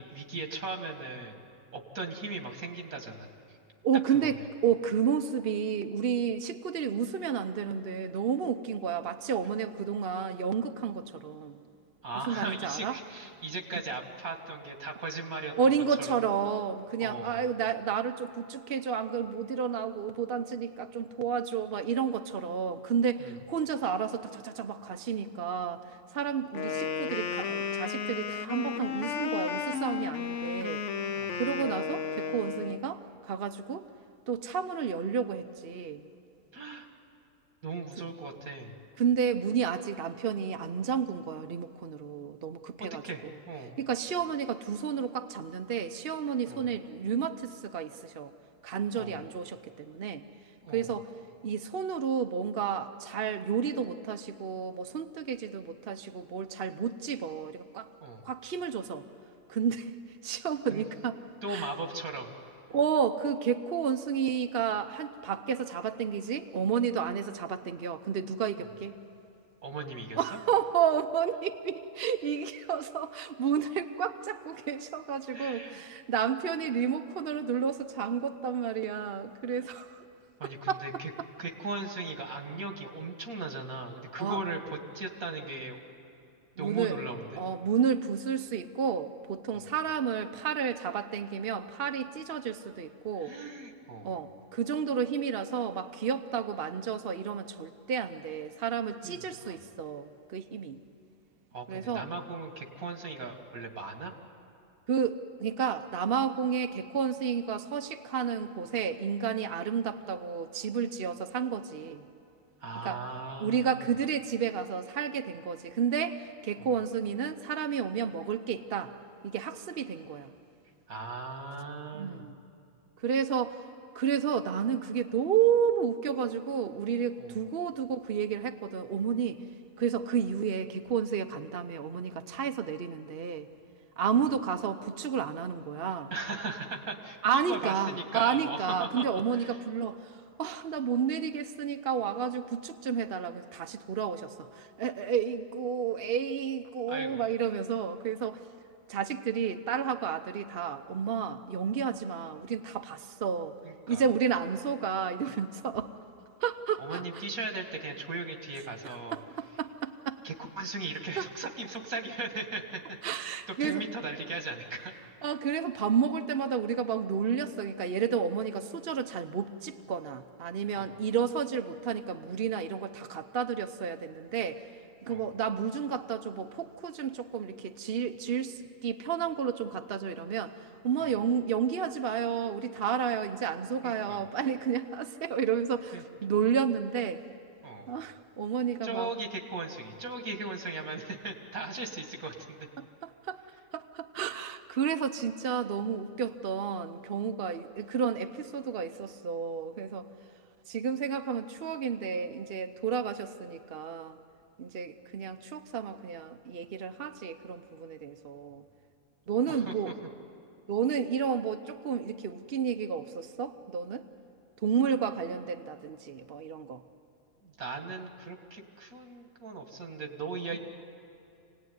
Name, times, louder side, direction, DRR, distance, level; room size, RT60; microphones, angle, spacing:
voice 1, 0.0-1.4 1.7-3.6 4.1-4.3 12.0-15.5 16.0-16.2 17.0-17.4 23.2-23.4 31.2-31.4 36.5-36.9 37.6-38.7 43.0-43.8 46.5-46.7 48.9-49.2 50.6-50.9 58.0-58.2 60.7-60.8 61.4-62.3 68.6-68.7 69.6-70.3 75.3-75.8 80.4-81.1 81.4-85.8 86.6-87.4 89.5-89.7 93.2-94.1 99.0-99.6 101.5-104.1 112.6-113.9 116.6-116.8 120.9-122.3 127.2-127.4 134.1-134.3 136.1-139.6 146.9-147.2 153.6-154.0 156.8-159.2 160.2-164.9 170.7-171.0 175.1-175.3 181.0-181.1 183.8-184.2 185.9-186.0 187.6-187.9 188.8-192.7 209.5-209.9 214.9-215.0 217.4-220.6, right 3 dB, 90° right, 4 dB, 2.4 m, -38 dB
voice 2, 3.8-11.6 12.2-13.0 15.6-25.8 26.1-30.8 31.3-33.8 34.3-36.0 39.0-43.4 43.8-48.3 48.6-50.2 50.7-51.1 51.4-57.9 58.2-59.0 59.5-59.9 60.2-61.2 61.5-61.7 62.7-69.0 70.2-80.0 80.7-80.8 84.2-84.4 86.6-87.0 87.4-93.3 94.0-100.8 101.7-102.1 104.9-112.0 112.8-113.0 113.4-118.9 119.2-120.3 121.9-122.3 123.0-123.6 123.9-129.4 129.8-133.5 134.0-136.1 137.2-148.4 148.9-153.6 153.9-155.9 156.4-157.0 158.8-160.2 161.2-161.3 163.0-163.8 165.2-174.6 175.0-180.5 180.8-187.2 187.9-189.1 193.3-193.4 193.7-200.1 200.7-204.2 204.6-208.6 209.3-209.9 210.7-214.0 214.6-216.8 220.5-220.6, right 7 dB, 50° right, 8 dB, 0.9 m, -31 dB
Wind instrument woodwind instrument, 26.5-32.8, left 7 dB, 60° left, 1.0 m, -33 dB
27.0 x 18.5 x 9.4 m, 2.5 s
omnidirectional pair, 1.5 m